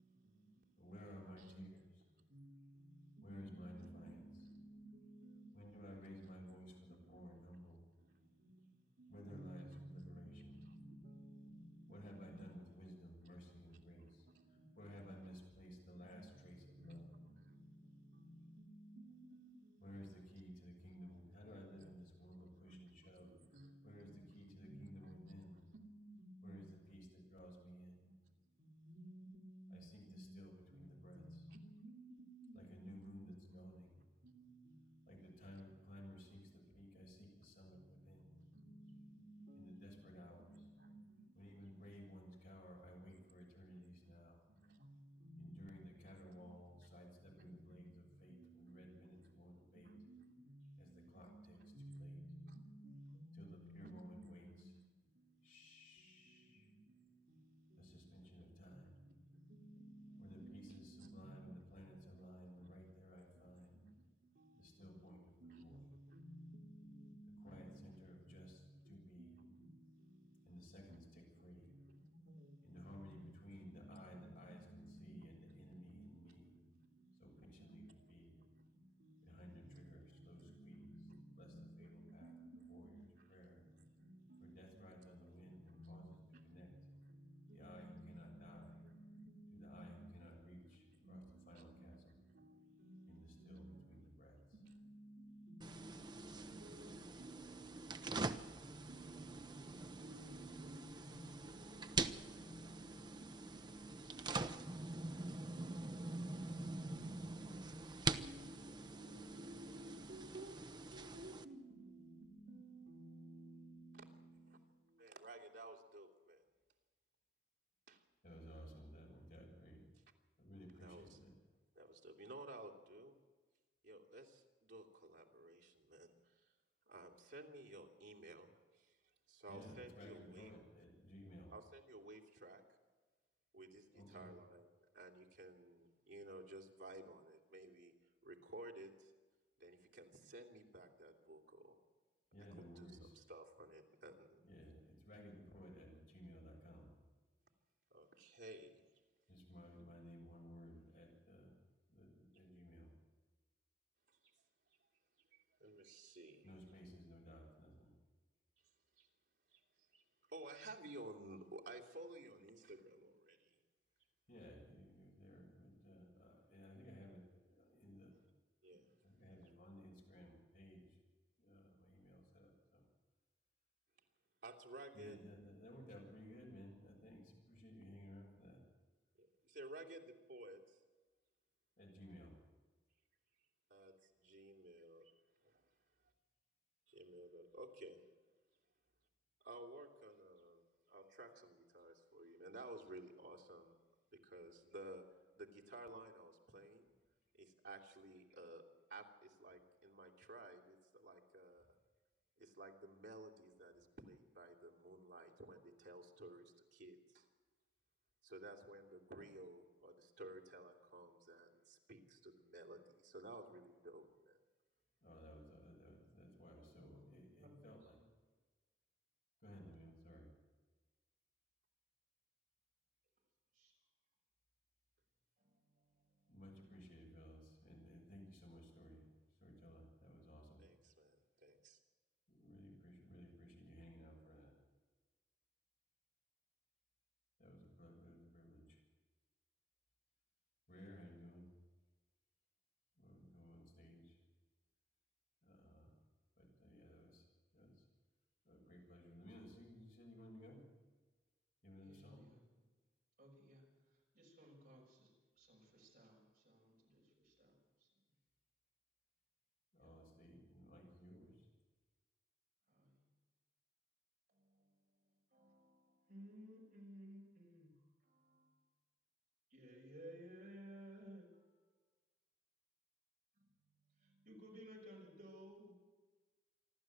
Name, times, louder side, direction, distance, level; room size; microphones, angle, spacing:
voice 1, 0.0-7.6 8.0-27.0 27.3-46.9 47.2-116.4 117.9-118.0 120.7-121.2 121.7-123.1 123.8-126.1 126.9-128.8 129.3-130.5 131.5-132.6 133.5-137.9 138.2-139.1 139.6-141.8 142.5-144.4 147.9-148.8 155.6-156.5 159.0-159.1 159.5-159.6 159.9-160.0 160.3-163.5 168.2-168.3 168.6-168.8 169.4-169.5 174.4-175.2 179.2-180.6 183.7-185.1 185.4-185.6 186.9-188.0 189.4-190.6 190.9-193.7 194.2-195.0 195.4-196.9 197.4-198.6 198.9-201.7 202.4-207.2 208.2-214.4 230.6-231.8, right 1 dB, 80° right, 3.1 m, -57 dB
voice 2, 0.8-1.7 3.2-4.1 5.5-7.8 9.1-10.3 11.9-14.2 14.8-17.1 19.8-23.3 23.8-25.5 26.4-26.6 26.9-28.0 30.3-30.5 30.8-31.2 32.6-33.9 35.1-36.4 36.8-38.3 39.6-40.4 41.4-44.4 45.4-49.9 50.8-51.6 52.0-52.1 53.4-54.5 55.4-56.6 57.8-58.9 60.2-63.7 64.6-65.8 67.4-68.6 68.9-69.3 70.5-71.0 71.4-71.7 72.6-76.4 77.2-77.8 78.1-78.3 79.3-80.8 81.4-81.5 81.8-82.3 82.7-82.9 83.3-83.6 84.4-86.0 86.5-86.7 87.5-88.6 89.5-90.8 91.1-91.2 91.5-92.0 93.1-94.3 118.2-119.8 120.4-121.3 129.5-131.5 133.9-134.3 142.3-143.1 144.4-146.9 149.3-151.5 151.9-152.9 156.4-157.9 164.3-167.2 167.5-168.1 169.0-170.9 171.4-172.8 174.9-178.6 181.8-182.3 215.0-217.9 219.4-220.2 226.3-229.0 229.4-230.6 232.3-234.5 237.4-238.6 240.7-241.5 243.0-244.0 245.4-245.9 246.4-247.2 247.5-247.7 248.5-250.6 251.6-252.2 259.7-261.3, equal, 50° left, 7.0 m, -57 dB
open and close fridge then freezer, 95.6-111.4, right 3 dB, 25° right, 0.8 m, -45 dB
voice 3, 129.6-130.1 134.0-134.1 216.5-218.1 223.5-223.7 225.4-226.4 251.8-252.6 253.2-255.1 255.4-257.9 259.8-260.0 262.7-263.0 264.3-264.8 265.3-267.8 268.0-268.6 269.5-271.6 273.4-275.7, equal, 55° right, 6.2 m, -59 dB
27.0 x 12.5 x 7.8 m
head